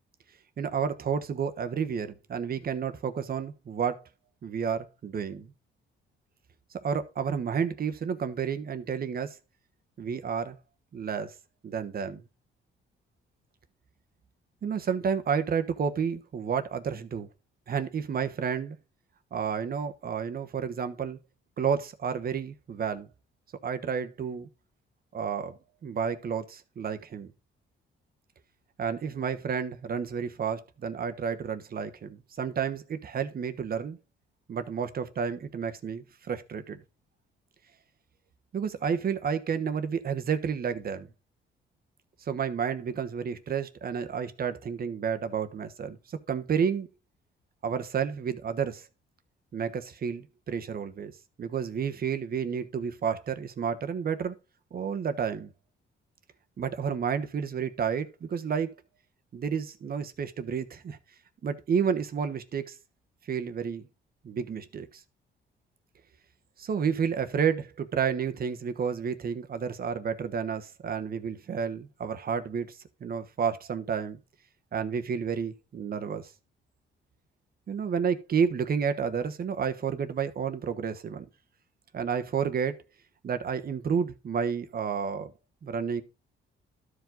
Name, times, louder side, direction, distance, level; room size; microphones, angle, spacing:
voice 1, 0.6-4.0 4.4-5.5 6.8-9.4 10.0-10.6 10.9-11.3 11.6-12.2 14.6-17.3 17.7-18.8 19.3-21.2 21.6-23.1 23.6-24.5 25.1-27.3 28.8-34.0 34.5-36.8 38.5-41.1 42.3-46.9 47.6-48.9 49.5-51.1 51.4-54.4 54.7-55.5 56.6-58.8 59.3-61.0 61.4-62.8 63.3-63.9 64.2-65.0 66.6-74.2 74.7-76.3 77.7-81.3 81.9-82.8 83.2-85.3 85.6-86.0, right 7 dB, 50° right, 1.2 m, -31 dB
12.5 x 4.9 x 3.9 m
cardioid pair, 90°, 20 cm